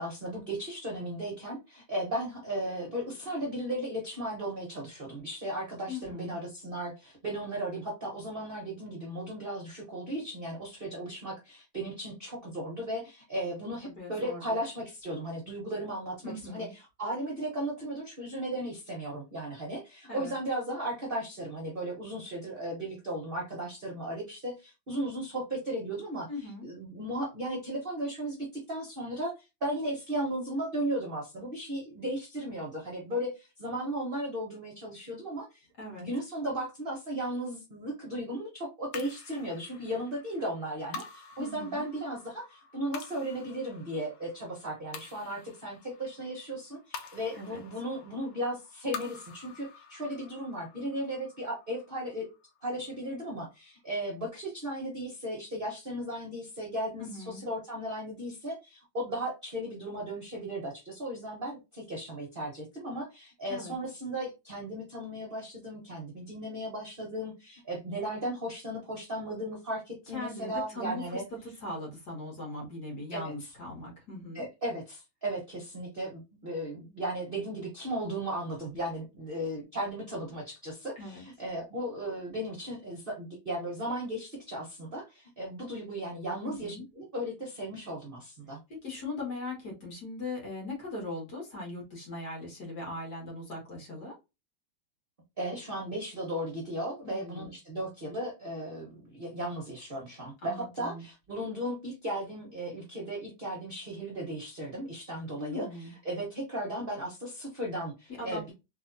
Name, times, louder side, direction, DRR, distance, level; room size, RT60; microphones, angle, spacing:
voice 1, 0.0-26.3 26.6-52.3 52.6-71.2 73.1-73.5 74.3-88.6 95.4-108.5, right 1 dB, 40° right, -2 dB, 0.8 m, -36 dB
voice 2, 5.9-6.4 13.8-14.6 16.2-16.7 20.1-20.3 26.3-26.7 35.8-36.1 41.4-41.9 47.3-47.6 57.0-57.4 63.5-63.7 70.1-71.2 71.6-74.4 81.0-81.2 86.4-86.8 88.8-94.2 97.0-97.5 100.4-101.0 105.4-105.9 108.2-108.5, left 2 dB, 50° left, -1 dB, 2.0 m, -40 dB
sound 1, 38.9-53.4, left 5 dB, 75° left, 1.2 m, -48 dB
3.9 x 2.8 x 2.6 m, 0.25 s
omnidirectional pair, 2.2 m